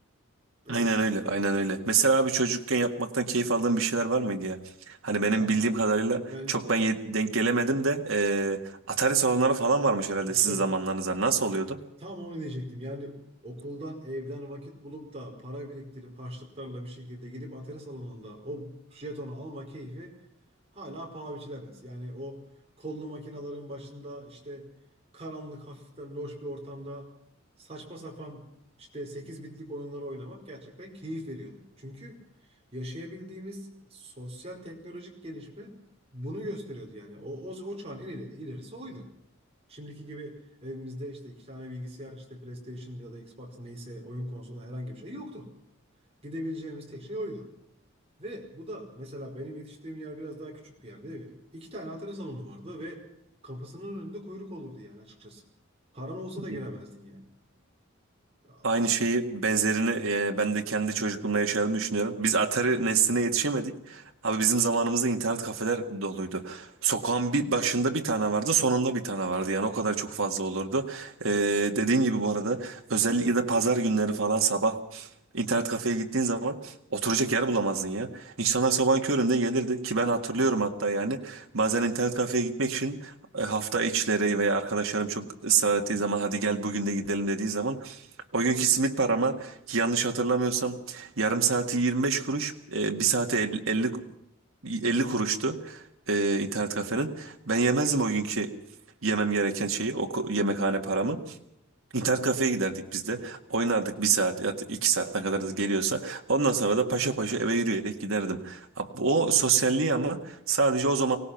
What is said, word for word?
Aynen öyle, aynen öyle. Mesela abi çocukken yapmaktan keyif aldığın bir şeyler var mıydı ya? Hani benim bildiğim kadarıyla çok ben ye- denk gelemedim de e, Atari salonları falan varmış herhalde sizin zamanlarınızda. Nasıl oluyordu? Tam onu diyecektim. Yani okuldan, evden vakit bulup da para biriktirip harçlıklarla bir şekilde gidip atari salonunda o jetonu alma keyfi hala paha biçilemez. Yani o kollu makinelerin başında işte karanlık, hafiften loş bir ortamda saçma sapan işte sekiz bitlik oyunları oynamak gerçekten keyif veriyordu. Çünkü yaşayabildiğimiz sosyal teknolojik gelişme bunu gösteriyordu yani. O, o, o çağın ileri, ilerisi oydu. Şimdiki gibi evimizde işte iki tane bilgisayar, işte PlayStation ya da Xbox neyse oyun konsolu herhangi bir şey yoktu. Gidebileceğimiz tek şey oydu. Ve bu da mesela benim yetiştiğim yer biraz daha küçük bir yerde. İki tane atari salonu vardı ve kapısının önünde kuyruk olurdu yani açıkçası. Paran olsa da giremezdin yani. Aynı şeyi benzerini e, ben de kendi çocukluğumda yaşadığımı düşünüyorum. Biz Atari nesline yetişemedik. Abi bizim zamanımızda internet kafeler doluydu. Sokağın bir başında bir tane vardı, sonunda bir tane vardı. Yani o kadar çok fazla olurdu. E, dediğin gibi bu arada özellikle de pazar günleri falan sabah internet kafeye gittiğin zaman oturacak yer bulamazdın ya. İnsanlar sabah köründe gelirdi ki ben hatırlıyorum hatta yani. Bazen internet kafeye gitmek için e, hafta içleri veya arkadaşlarım çok ısrar ettiği zaman hadi gel bugün de gidelim dediği zaman o günkü simit parama ki yanlış hatırlamıyorsam yarım saati yirmi beş kuruş, e, bir saate elli, elli kuruştu e, internet kafenin. Ben yemezdim o günkü yemem gereken şeyi, o ko- yemekhane paramı. İnternet kafeye giderdik biz de. Oynardık bir saat ya da iki saat ne kadar da geliyorsa. Ondan sonra da paşa paşa eve yürüyerek giderdim. O sosyalliği ama sadece o zaman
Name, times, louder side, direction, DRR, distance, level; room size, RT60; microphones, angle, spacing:
voice 1, 0.7-4.6 4.9-11.8 56.5-56.6 58.6-75.1 75.3-88.0 88.3-94.0 94.6-98.5 99.0-101.4 101.9-111.2, right 3 dB, 75° right, 3 dB, 1.8 m, -26 dB
voice 2, 5.2-5.5 6.3-6.6 10.3-10.7 12.0-20.1 20.7-22.4 22.8-24.7 25.1-27.1 27.6-28.5 28.8-32.2 32.7-35.8 36.1-39.1 39.7-45.5 46.2-47.5 48.2-53.0 53.4-55.4 55.9-57.3 58.4-58.7, equal, 30° right, 0 dB, 5.1 m, -40 dB
24.0 x 18.0 x 5.9 m, 0.75 s
head